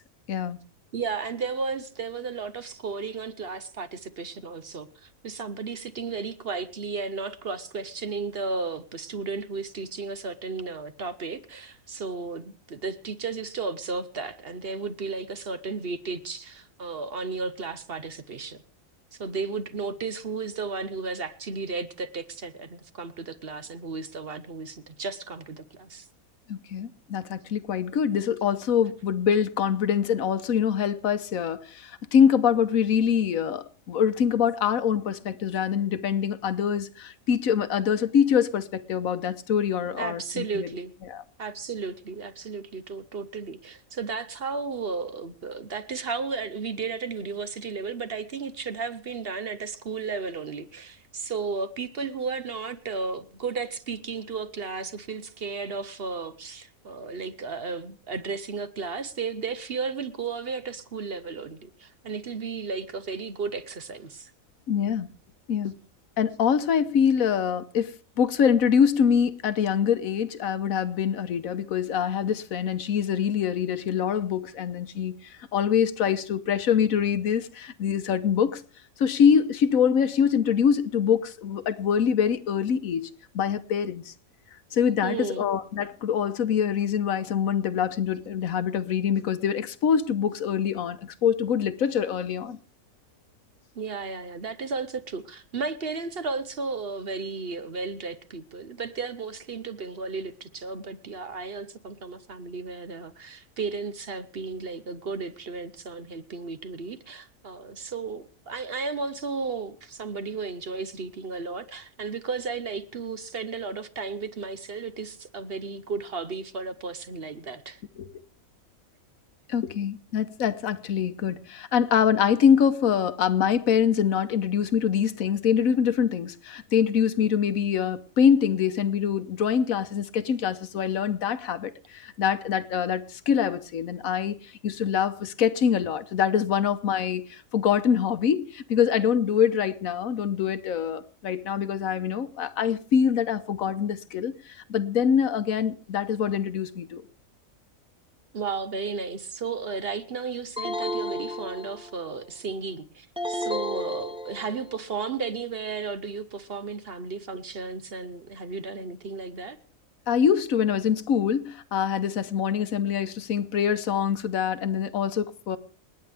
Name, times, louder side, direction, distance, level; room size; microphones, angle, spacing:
voice 1, 0.3-0.6 26.5-40.7 41.1-41.2 64.7-65.1 65.5-65.7 66.2-78.6 79.0-83.1 83.3-84.1 84.7-92.6 118.0-118.1 119.5-147.0 160.1-165.6, left 8 dB, 80° left, 1.3 m, -24 dB
voice 2, 0.9-18.6 19.2-26.1 40.0-40.9 41.4-64.3 85.0-85.5 93.7-117.8 148.3-159.6, right 4 dB, 50° right, 1.0 m, -34 dB
sound 1, 150.6-152.1 153.2-154.7, left 1 dB, 5° right, 1.0 m, -32 dB
28.0 x 9.7 x 3.4 m
omnidirectional pair, 1.4 m